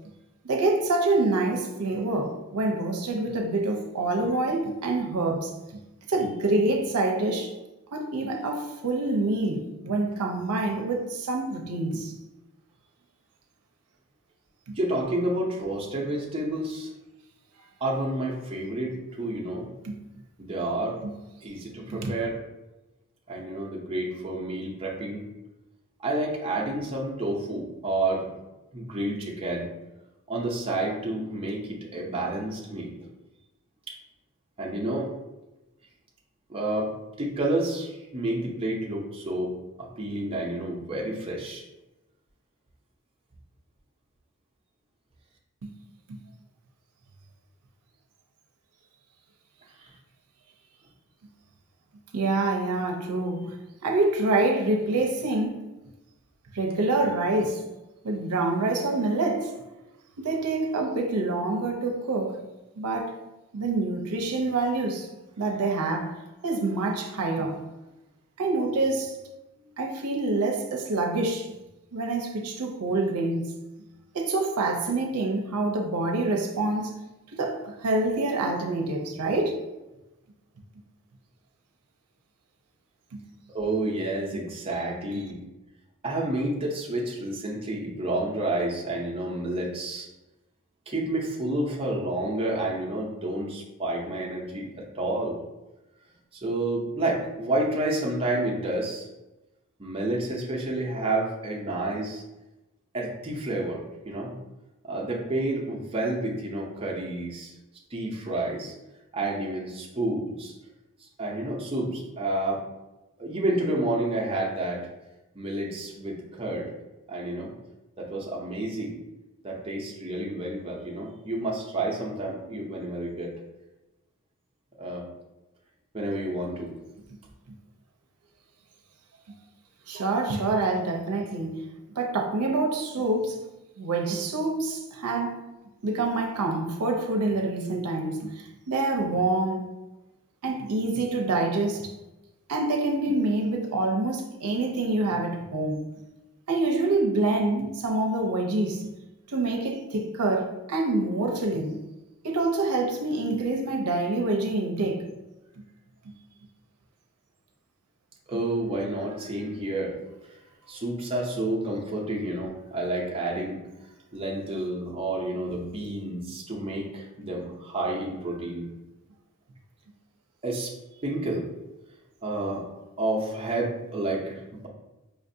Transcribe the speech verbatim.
They get such a nice flavor when roasted with a bit of olive oil and herbs. It's a great side dish or even a full meal when combined with some proteins. You're talking about roasted vegetables are one of my favorite too, you know. They are easy to prepare and you know they're great for meal prepping. I like adding some tofu or grilled chicken on the side to make it a balanced meal. And you know, uh, the colors make the plate look so appealing and you know very fresh. Yeah, yeah, true. Have you tried replacing regular rice with brown rice or millets? They take a bit longer to cook, but the nutrition values that they have is much higher. I noticed I feel less sluggish when I switch to whole grains. It's so fascinating how the body responds to the healthier alternatives, right? Oh yes, exactly. I have made that switch recently. Brown rice and you know millets keep me full for longer and you know don't spike my energy at all. So like white rice sometimes it does. Millets especially have a nice earthy flavor, you know. Uh, they pair well with, you know, curries, stir fries, and even spools, and, you know, soups. Uh, even today morning, I had that millets with curd, and, you know, that was amazing. That tastes really very well, you know. You must try sometime you, whenever you get, uh, whenever you want to. Sure, sure, I'll definitely. But talking about soups, veg soups have become my comfort food in the recent times. They are warm and easy to digest, and they can be made with almost anything you have at home. I usually blend some of the veggies to make it thicker and more filling. It also helps me increase my daily veggie intake. Oh, why not? Same here. Soups are so comforting, you know. I like adding lentil or you know the beans to make them high in protein. A sprinkle uh, of herb like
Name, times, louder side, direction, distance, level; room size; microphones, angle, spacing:
voice 1, 0.4-5.8 6.1-7.5 7.9-12.1 14.7-14.8 19.8-20.0 21.0-21.1 21.9-22.1 45.6-45.7 46.1-46.2 52.1-55.6 56.5-57.7 58.0-59.5 60.2-62.4 62.8-63.2 63.5-65.1 65.4-66.1 66.4-67.6 68.4-69.2 69.8-71.5 71.9-73.6 74.1-77.0 77.3-79.6 83.1-83.2 85.1-85.2 129.9-131.7 132.0-133.4 133.8-135.4 135.8-139.7 140.4-141.9 142.5-145.8 146.5-148.9 149.3-151.8 152.2-155.1, right 2 dB, 85° right, 0.5 m, -26 dB
voice 2, 14.7-16.9 17.8-19.7 20.4-21.0 21.4-22.4 23.3-25.2 26.0-28.3 28.7-29.7 30.3-32.9 33.9-34.0 34.6-35.1 36.5-41.6 49.8-49.9 83.5-85.4 86.0-90.1 90.9-95.4 96.3-99.1 99.8-102.2 102.9-104.4 104.8-107.5 107.9-108.7 109.1-110.5 111.0-112.6 113.2-114.9 115.3-116.7 117.1-117.5 118.0-119.0 119.4-123.3 124.8-125.1 125.9-126.7 129.9-130.3 158.3-160.0 160.3-160.4 160.7-163.6 164.1-168.7 170.4-170.7 171.0-171.5 172.2-172.7 173.0-174.7, right 1 dB, 25° right, 0.6 m, -30 dB
5.0 x 2.5 x 2.6 m
head